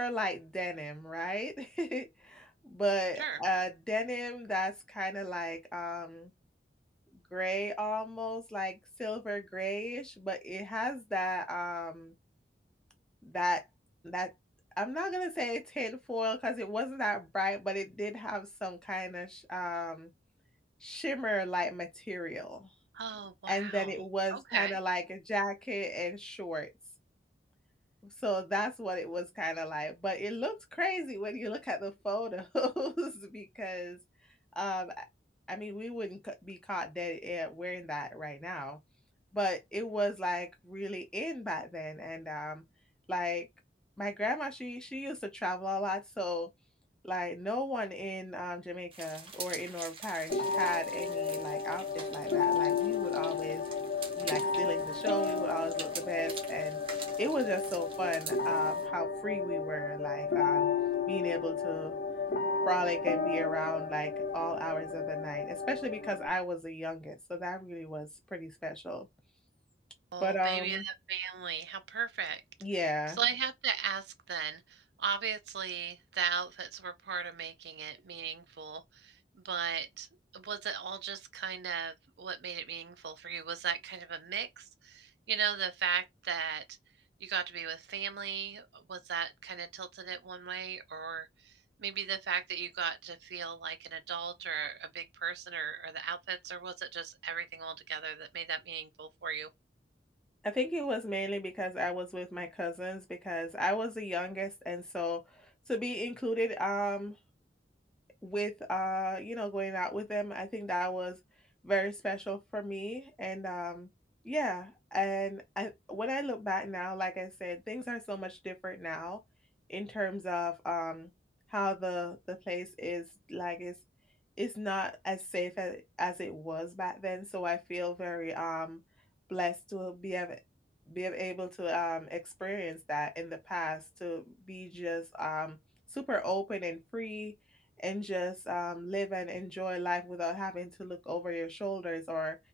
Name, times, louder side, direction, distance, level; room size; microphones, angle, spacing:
voice 1, 0.0-6.3 7.1-12.1 13.2-13.6 14.0-14.3 14.8-20.1 20.8-22.7 23.5-26.7 28.0-34.0 34.6-35.0 35.5-38.8 39.3-42.6 43.1-43.5 44.0-46.5 47.0-53.7 54.2-56.8 57.2-60.7 61.1-62.0 62.7-69.1 70.2-70.9 72.6-73.2 100.4-107.2 108.2-111.2 111.6-113.9 114.2-119.2 119.7-121.1 121.5-123.7 124.4-128.8 129.3-130.4 130.9-135.6 135.9-137.3 137.8-142.4, equal, 5° left, 0.6 m, -35 dB
voice 2, 22.9-24.0 24.3-24.7 70.1-72.4 73.2-79.2 79.4-80.1 80.3-86.6 87.2-91.5 91.8-99.5, right 7 dB, 70° right, 0.5 m, -36 dB
sound 1, 48.9-58.9, right 4 dB, 30° right, 0.7 m, -46 dB
sound 2, 50.3-66.3, left 5 dB, 55° left, 0.7 m, -33 dB
2.6 x 2.6 x 2.3 m
head